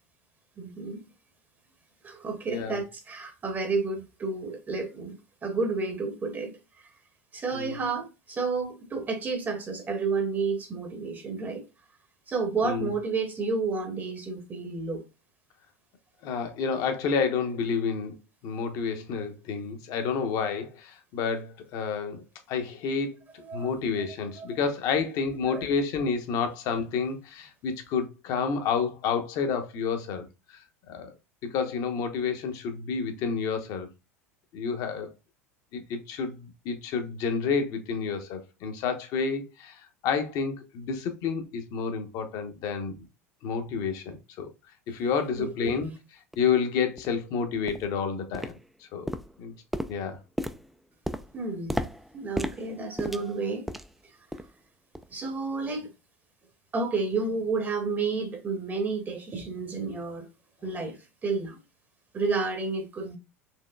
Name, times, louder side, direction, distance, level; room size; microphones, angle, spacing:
voice 1, 0.6-1.0 2.0-5.1 5.4-6.5 7.3-11.6 12.3-15.0 23.5-23.7 24.4-24.5 25.4-25.6 45.4-45.8 51.3-51.8 52.1-53.7 55.1-55.9 56.7-60.3 60.6-61.0 61.2-61.6 62.1-63.2, right 4 dB, 25° right, 0.8 m, -31 dB
voice 2, 2.5-2.8 7.5-7.8 12.6-12.9 16.2-18.1 18.4-30.6 30.9-31.1 31.4-33.9 34.5-35.1 35.7-43.0 43.4-44.5 44.9-45.9 46.4-48.6 48.9-49.1 49.4-49.5 49.9-50.2, left 5 dB, 50° left, 0.9 m, -30 dB
sound 1, 45.7-45.8 46.3-46.5 47.0-47.1 47.7-48.0 48.3-48.8 49.1-54.0 54.3-54.6 55.0-55.1 55.7-55.8, equal, ahead, 0.3 m, -35 dB
4.5 x 3.0 x 2.2 m
figure-of-eight pair, 75°, 8 cm